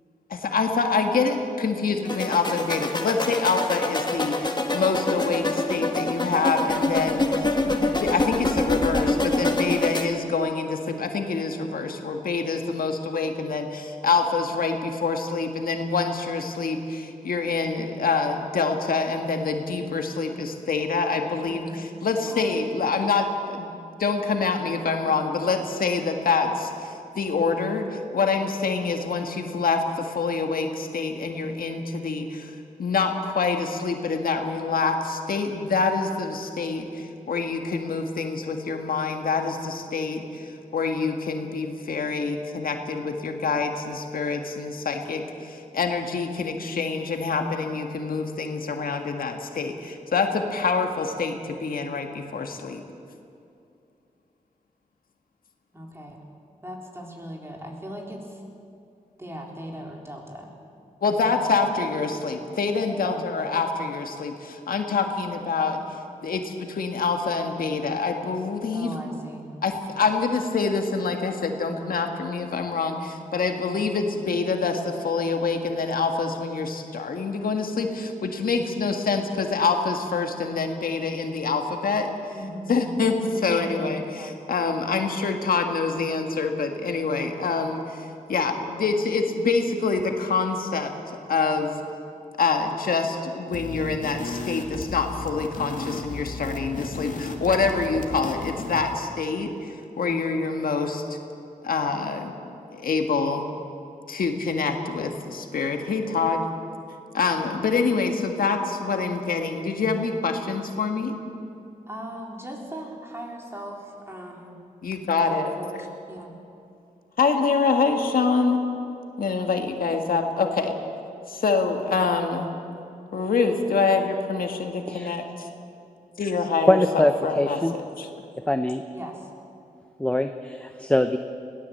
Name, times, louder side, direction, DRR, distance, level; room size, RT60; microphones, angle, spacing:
voice 1, 0.3-23.7 24.0-32.5 32.8-52.8 61.0-65.8 66.2-68.9 69.6-82.1 82.7-91.8 92.4-101.0 101.6-102.3 102.7-103.4 104.1-106.5 107.1-111.1 114.8-115.5 117.2-118.6 119.2-120.7 121.3-122.5 123.1-125.5 126.2-127.6 128.0-128.1, left 4 dB, 80° left, 4 dB, 1.8 m, -26 dB
sound 1, 2.1-10.1, left 2 dB, 30° left, 1.7 m, -25 dB
voice 2, 21.4-21.9 22.1-22.5 55.7-56.2 56.6-58.4 59.2-60.5 61.0-61.8 63.0-63.3 68.7-69.8 78.4-78.7 82.3-82.8 83.3-83.6 84.1-84.3 99.9-100.3 109.8-110.2 111.9-114.6 115.3-116.3 128.9-129.3, equal, 15° right, 0 dB, 4.1 m, -39 dB
sound 2, 93.5-99.0, left 3 dB, 60° left, 2.2 m, -35 dB
voice 3, 126.7-127.8 128.5-128.8 130.0-131.2, left 1 dB, 10° left, 7 dB, 0.8 m, -22 dB
21.0 x 17.5 x 7.8 m, 2.6 s
cardioid pair, 80°, 15 cm